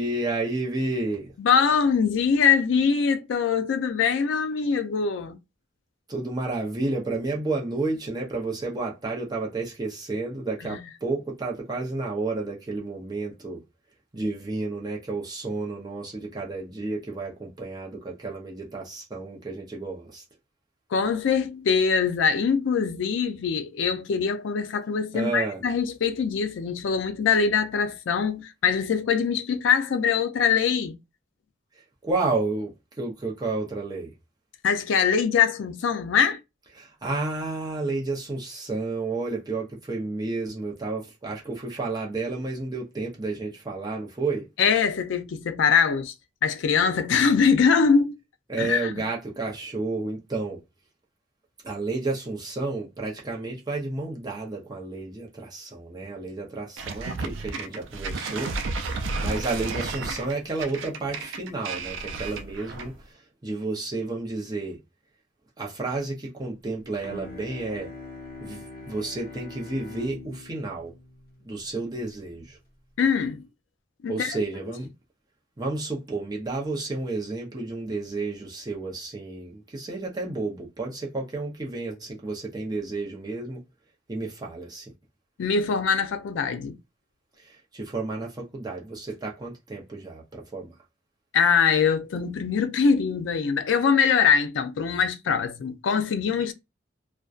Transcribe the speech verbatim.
E aí, Vi? Bom dia, Vitor! Tudo bem, meu amigo? Tudo maravilha? Para mim é boa noite, né? Para você é boa tarde. Eu estava até esquecendo. Daqui a pouco tá quase na hora daquele momento divino, né? Que é o sono nosso de cada dia, que vai acompanhado com aquela meditação que a gente gosta. Com certeza. Inclusive, eu queria conversar com você mais Ah, a respeito disso. A gente falou muito da lei da atração, mas você ficou de me explicar sobre a outra lei. qual? Que- que- Qual é a outra lei? Acho que é a lei de Assunção, não é? Ah, Lei de Assunção. Olha, pior que foi mesmo. Eu tava, acho que eu fui falar dela, mas não deu tempo da gente falar, não foi? É, você teve que separar os, as crianças que estavam brigando. É, o gato e o cachorro. Então, a lei de Assunção praticamente vai de mão dada com a lei de atração, né? A lei de atração é aquilo que a gente já conversou, mas a lei de Assunção é aquela outra parte final, né? Que é aquela mesmo de você, vamos dizer, a frase que contempla ela bem é: você tem que viver o final do seu desejo. Hum, Ou seja, vamos, interessante. vamos supor, me dá você um exemplo de um desejo seu assim, que seja até bobo, pode ser qualquer um que venha assim que você tem desejo mesmo e me fale assim. Me formar na faculdade. Te formar na faculdade, você tá há quanto tempo já para formar? Ah, eu tô no primeiro período ainda. Eu vou melhorar, então, para um mais próximo. Conseguir um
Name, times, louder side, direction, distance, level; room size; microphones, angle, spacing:
voice 1, 0.0-1.3 6.1-13.6 14.1-20.2 25.1-25.6 31.7-34.1 36.8-44.5 48.5-50.6 51.6-58.9 59.2-64.8 65.6-67.9 68.4-70.9 71.4-72.6 74.1-74.9 75.6-83.6 84.1-84.9 87.4-90.7, right 3 dB, 20° right, 0.5 m, -31 dB
voice 2, 1.4-5.4 10.6-10.8 20.9-30.9 34.6-36.4 44.6-46.1 46.4-48.1 48.6-48.9 73.0-73.4 74.0-74.4 85.4-86.8 91.3-96.5, left 6 dB, 75° left, 0.4 m, -23 dB
sound 1, 56.8-63.0, right 3 dB, 85° right, 0.4 m, -32 dB
Bowed string instrument, 67.0-72.4, left 3 dB, 50° left, 1.1 m, -43 dB
2.5 x 2.2 x 2.3 m
head